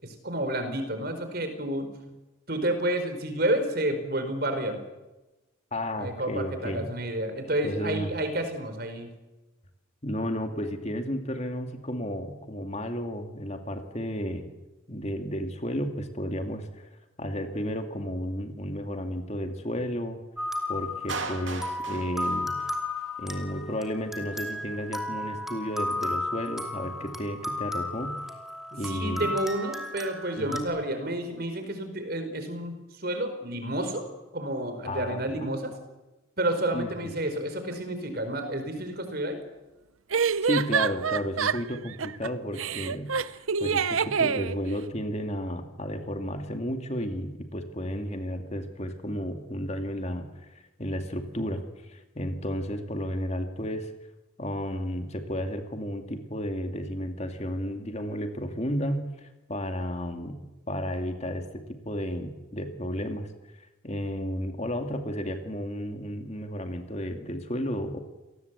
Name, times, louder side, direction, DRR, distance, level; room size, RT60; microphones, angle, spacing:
voice 1, 0.0-1.9 2.5-4.8 6.0-9.1 28.7-34.0 34.3-35.7 36.4-39.4, right 1 dB, 50° right, 8 dB, 4.5 m, -30 dB
voice 2, 5.7-6.9 7.6-8.1 10.0-14.5 14.9-16.9 17.2-20.2 20.7-22.5 23.2-28.2 28.7-29.4 30.4-30.6 34.8-35.6 36.7-37.1 40.4-50.5 50.8-53.9 54.4-60.4 60.7-63.3 63.5-68.0, equal, 30° left, 6 dB, 2.4 m, -33 dB
sound 1, 20.4-30.6, left 2 dB, ahead, 2.6 m, -34 dB
Clapping, 21.1-23.1, right 4 dB, 70° right, 2.7 m, -37 dB
sound 2, 37.7-37.8 40.1-42.3 42.6-44.6, right 6 dB, 85° right, 0.8 m, -26 dB
28.5 x 19.0 x 8.2 m, 1.1 s
head